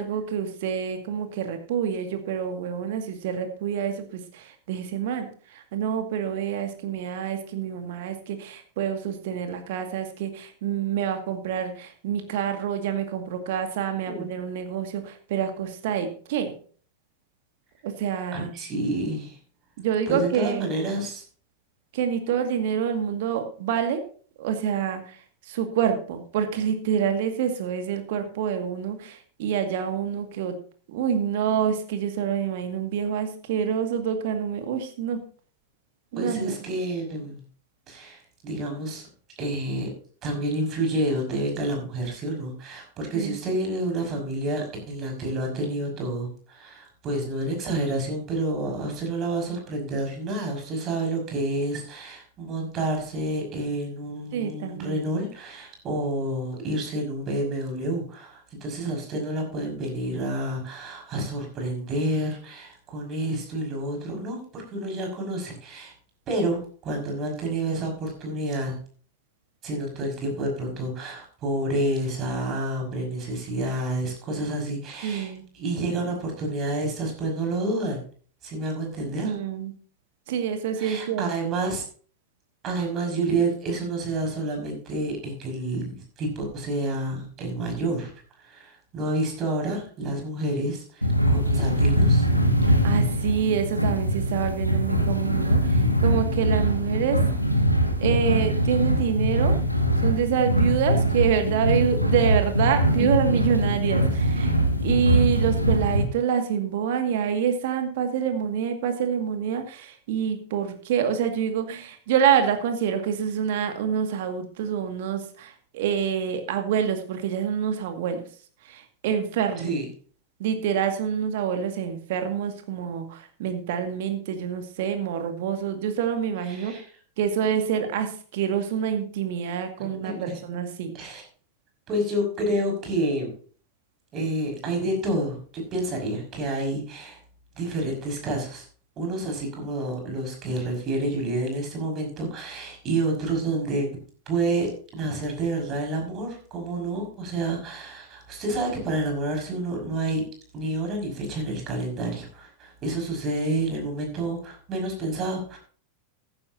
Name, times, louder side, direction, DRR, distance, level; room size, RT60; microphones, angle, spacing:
voice 1, 0.0-16.5 17.8-18.5 19.8-20.7 21.9-24.0 24.4-25.2 25.5-30.6 30.9-35.2 36.1-36.5 43.1-43.4 54.3-55.0 75.0-75.4 79.2-79.7 80.3-81.3 92.6-97.2 98.0-99.6 100.0-104.5 104.8-118.2 118.6-119.7 120.4-126.7 127.2-130.9, right 8 dB, 55° right, 6 dB, 2.1 m, -27 dB
voice 2, 18.3-19.4 20.1-21.2 36.1-37.4 37.9-39.1 39.4-39.9 40.2-65.9 66.3-68.8 69.6-78.1 78.4-79.3 80.8-81.8 82.6-88.1 88.4-92.3 103.0-103.4 119.6-119.9 126.4-126.9 130.0-130.4 130.9-131.2 131.9-133.3 134.1-137.2 137.6-138.6 139.0-150.2 150.5-155.6, right 1 dB, 30° right, 2 dB, 5.8 m, -29 dB
sound 1, 91.0-106.0, equal, 90° right, 2.0 m, -22 dB
15.0 x 11.5 x 2.8 m, 0.43 s
figure-of-eight pair, 90°, 0 cm